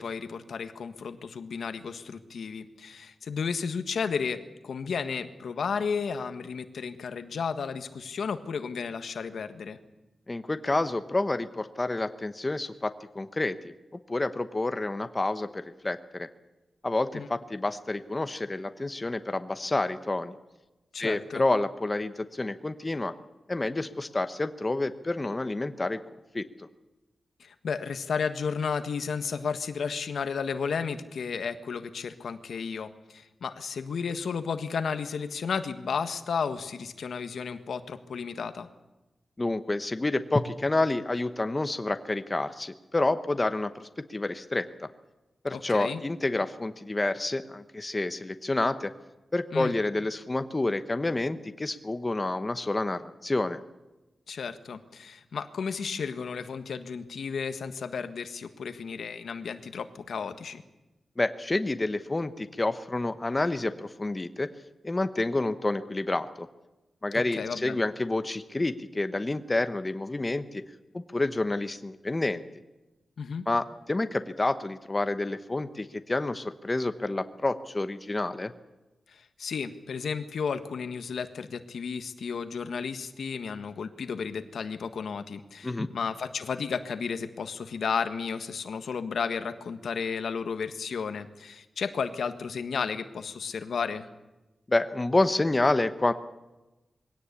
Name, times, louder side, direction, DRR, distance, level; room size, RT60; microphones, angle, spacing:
voice 1, 0.0-9.8 17.1-17.3 20.9-21.4 27.4-38.7 45.5-46.0 49.5-49.7 54.3-60.6 67.1-67.8 73.2-73.4 79.1-94.1, left 6 dB, 80° left, 10 dB, 1.4 m, -33 dB
voice 2, 10.3-13.6 14.1-16.3 16.8-20.3 21.0-23.1 23.5-26.0 26.3-26.7 39.4-44.9 45.4-48.9 49.3-53.6 61.2-64.5 64.8-66.5 67.0-70.6 70.9-72.4 73.5-78.5 85.6-85.9 94.7-96.1, left 2 dB, 20° left, 10 dB, 1.0 m, -29 dB
22.0 x 17.0 x 8.5 m, 1.0 s
wide cardioid pair, 140°, 0 cm